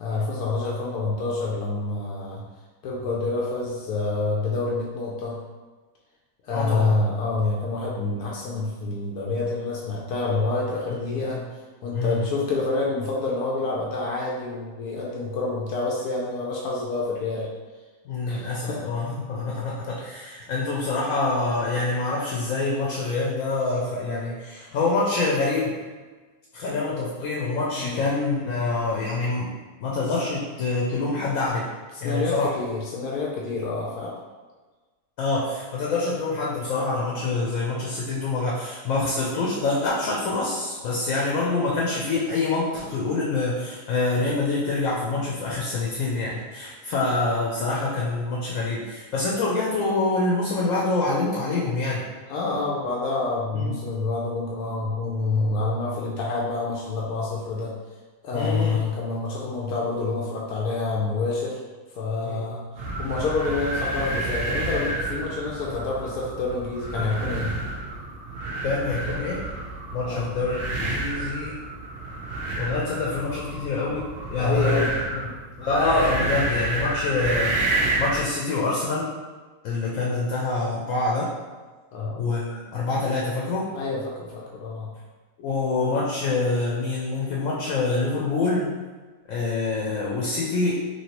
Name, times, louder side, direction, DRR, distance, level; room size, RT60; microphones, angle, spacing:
voice 1, 0.0-2.4 2.8-5.4 6.4-11.4 11.8-17.5 18.3-18.8 27.8-28.0 32.0-34.1 52.3-57.7 58.2-61.6 61.9-62.6 63.0-67.5 70.0-70.3 74.4-75.3 79.9-80.0 81.9-82.1 83.7-84.9, left 3 dB, 90° left, -4 dB, 1.1 m, -27 dB
voice 2, 6.5-7.0 11.1-11.4 11.9-12.3 18.0-25.7 26.5-29.5 29.8-31.7 32.0-32.5 35.2-52.0 53.5-53.7 58.3-58.8 62.2-62.4 68.6-69.4 69.9-71.6 72.6-74.9 75.6-77.6 78.0-79.1 79.6-81.3 82.2-83.7 85.4-88.7 89.3-90.7, left 3 dB, 70° left, -4 dB, 1.0 m, -26 dB
sound 1, 62.8-78.3, right 2 dB, 75° right, 0.5 m, -30 dB
3.1 x 2.7 x 2.9 m, 1.3 s
omnidirectional pair, 1.6 m